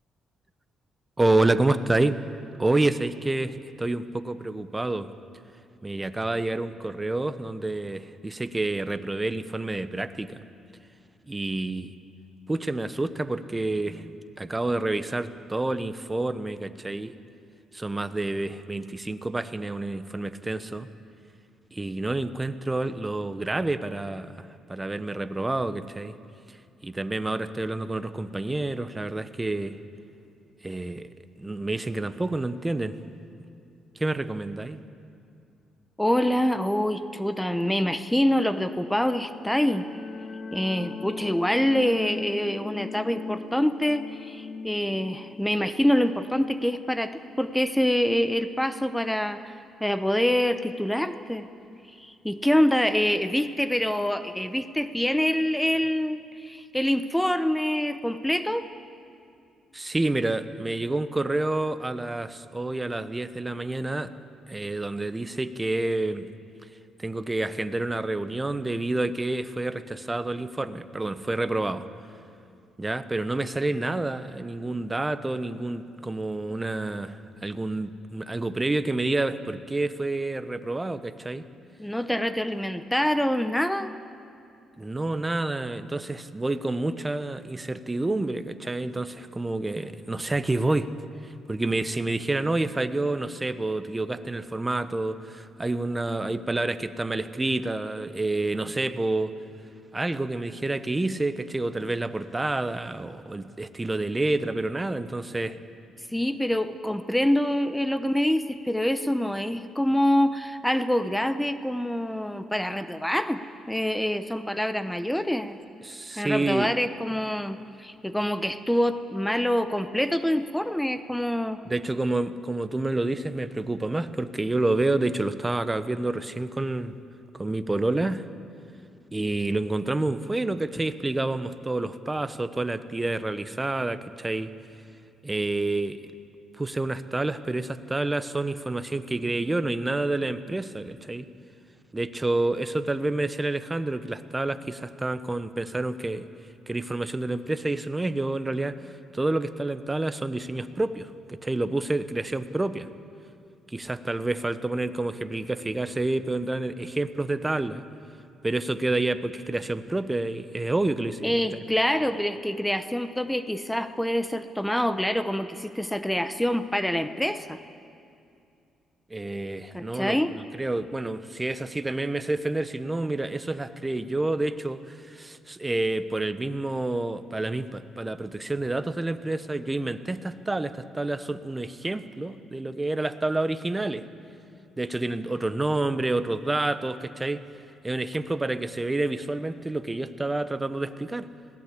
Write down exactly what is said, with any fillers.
Hola, ¿cómo estáis? Oye, sabéis que estoy un poco preocupado. Me acaba de llegar un correo donde dice que reprobé el informe de práctica. Y pucha, me asusta porque acabo de revisar todo el informe, ¿cachai? Son más de veinticinco páginas, un informe extenso. Y no encuentro lo grave para, para haberme reprobado, ¿cachai? Y también ahora estoy hablando con otros compañeros. La verdad es que eh, me dicen que tampoco no entienden. ¿Qué me recomendáis? Hola, uy, chuta, me imagino lo preocupado que estáis. Eh, pucha, igual eh, es una etapa importante. Eh, me imagino lo importante que es para ti, porque ese es el paso para, para poder titularte. ¿Y qué onda? Eh, ¿viste, pero eh, viste bien el, el, el informe completo? Sí, mira, me llegó un correo a las, hoy a las diez de la mañana eh, donde dice que tengo que agendar una reunión debido a que fue rechazado el informe, perdón, fue reprobado. ¿Ya? Pero no me sale nada, ningún dato, ningún, como una, algún, algo previo que me diga por qué fue reprobado, ¿cachai? ¿No te retroalimentaron nada? No, nada, entonces voy con mucha incertidumbre, ¿cachai? Entonces como que no sé a qué voy, porque me, si me dijeran, oye, falló, no sé, pues, te equivocaste en el formato, hay una, hay palabras que están mal escritas, eh, no sé, pues, algo que me dijera que hice, ¿cachai? O tal vez la portada, o el estilo de letra, pero nada, entonces, Sí, pero comprendo eh, lo que me dices, pero eso no es como algo grave como para reprobar. Eh, eh, son palabras mayores. Para reprobar es sí. como que como que estuvo malo completo tu informe, es como De hecho, como, como tú me lo dices, me preocupa más porque yo lo veo, de hecho lo estaba acá viendo recién con, con mi polola y lo encontramos bueno, ¿cachai? Explicábamos todos los pasos, todas las actividades realizadas, ¿cachai? Eh, puse unas tablas, pero esas tablas son información que creé yo, no hay nada de la empresa, ¿cachai? De hecho, eso tal vez me decía el Alejandro, que las tablas quizás estaban con, pensaron que, que era información de la empresa y eso no es. Yo en realidad, todo lo que está en la tabla son diseños propios, ¿cachai? Lo puse creación propia. Quizás tal vez faltó poner como ejemplificarse, pero dar ejemplos de tabla, pero eso queda ya porque es creación propia y es obvio que lo hice yo, Eh, ¿cachai? claro, pero es que creación propia quizás puede ser tomado, claro, como que hiciste esa creación para la empresa, Eh, no, no, ¿cachai? no creo. Bueno, si es así también me sé defender. Si no, mira, eso las creé yo. De hecho, eh, por el mismo, para la misma, para la protección de datos de la empresa, yo inventé estas tablas. Estas tablas son un ejemplo de lo que eran las tablas originales. De hecho, tienen otros nombres, otros datos, ¿cachai? Es un ejemplo para que se vea visualmente lo que yo estaba tratando de explicar.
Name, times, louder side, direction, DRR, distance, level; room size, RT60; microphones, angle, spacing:
voice 1, 1.2-2.2 2.6-5.1 5.8-10.4 11.3-11.9 12.5-17.1 17.7-20.9 21.7-26.1 26.8-29.8 30.6-31.1 31.4-33.0 34.0-34.8 59.7-64.1 64.5-66.3 67.0-71.9 72.8-81.4 84.8-90.9 91.2-99.3 99.9-105.6 115.8-116.7 121.6-127.0 127.4-128.2 129.1-134.5 135.2-136.0 136.6-141.3 141.9-146.3 146.7-148.7 149.1-152.9 153.7-157.8 158.4-161.3 169.1-184.0 184.8-187.4 187.8-191.3, right 2 dB, 15° right, 11 dB, 1.0 m, -28 dB
voice 2, 36.0-39.9 40.5-49.5 49.8-51.5 52.0-58.7 81.8-83.9 106.1-113.4 113.7-115.6 116.2-121.6 161.2-167.6 169.7-170.3, equal, 5° left, 11 dB, 0.8 m, -25 dB
sound 1, 38.8-47.4, left 4 dB, 45° left, 1.0 m, -39 dB
21.0 x 17.5 x 8.4 m, 2.5 s
cardioid pair, 90°, 0 cm